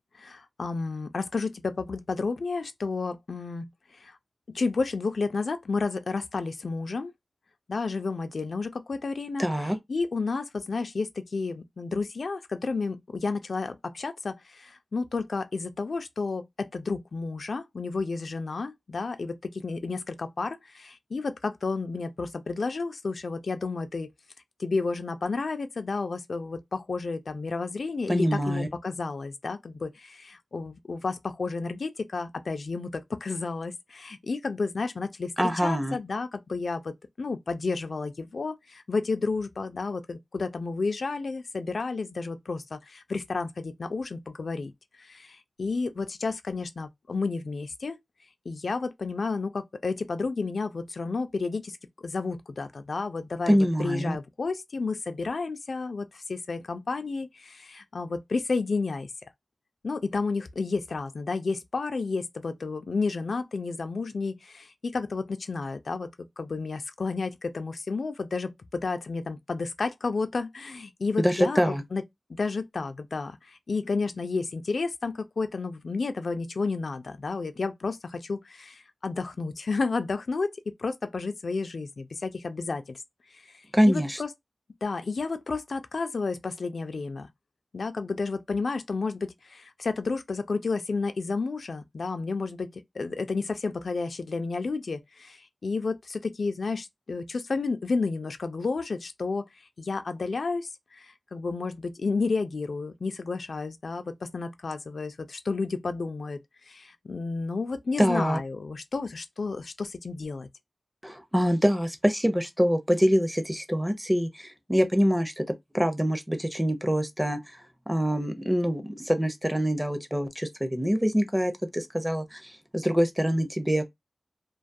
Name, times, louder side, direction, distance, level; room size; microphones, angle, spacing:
voice 1, 0.2-3.7 4.0-4.2 4.5-7.1 7.7-9.5 9.9-24.1 24.6-44.7 45.0-48.0 48.5-59.1 59.8-66.1 66.4-72.0 72.3-80.5 80.8-83.0 83.3-84.3 84.8-87.3 87.7-99.5 99.8-106.4 106.7-110.5, left 4 dB, 75° left, 0.3 m, -31 dB
voice 2, 9.4-9.8 28.1-28.7 35.4-36.0 53.5-54.2 71.2-71.8 83.7-84.2 108.0-108.4 111.0-115.5 115.7-117.4 117.9-123.9, equal, 5° right, 0.5 m, -25 dB
2.4 x 2.3 x 2.5 m
wide cardioid pair, 95°, 0 cm